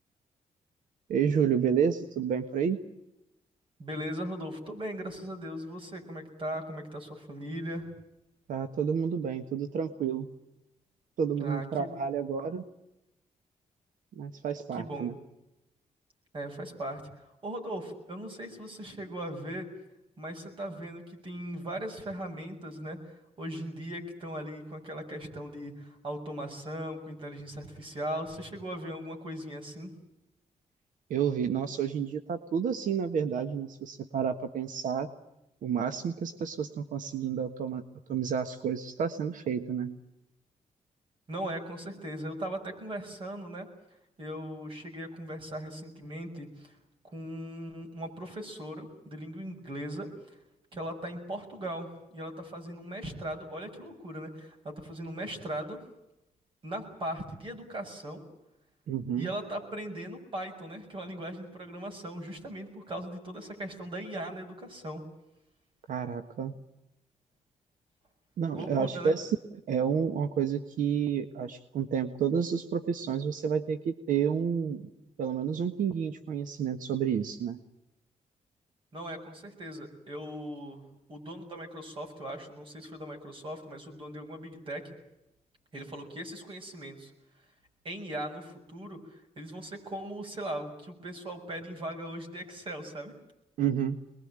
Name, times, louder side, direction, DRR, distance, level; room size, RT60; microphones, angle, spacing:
voice 1, 1.1-2.8 8.5-10.3 11.2-12.6 14.2-15.1 31.1-35.1 35.6-40.0 58.9-59.3 65.9-66.5 68.4-69.4 69.7-74.9 75.2-77.6 93.6-94.0, right 7 dB, 85° right, 9 dB, 1.5 m, -30 dB
voice 2, 3.8-7.9 11.4-12.1 14.7-15.1 16.3-19.7 20.2-29.9 41.3-43.7 44.2-46.7 47.0-50.1 50.7-55.8 56.6-58.2 59.2-65.0 68.5-69.1 78.9-80.8 81.1-85.0 85.7-87.1 87.8-93.1, right 1 dB, 40° right, 4 dB, 7.0 m, -39 dB
25.5 x 21.5 x 9.0 m, 0.88 s
wide cardioid pair, 150°, 13 cm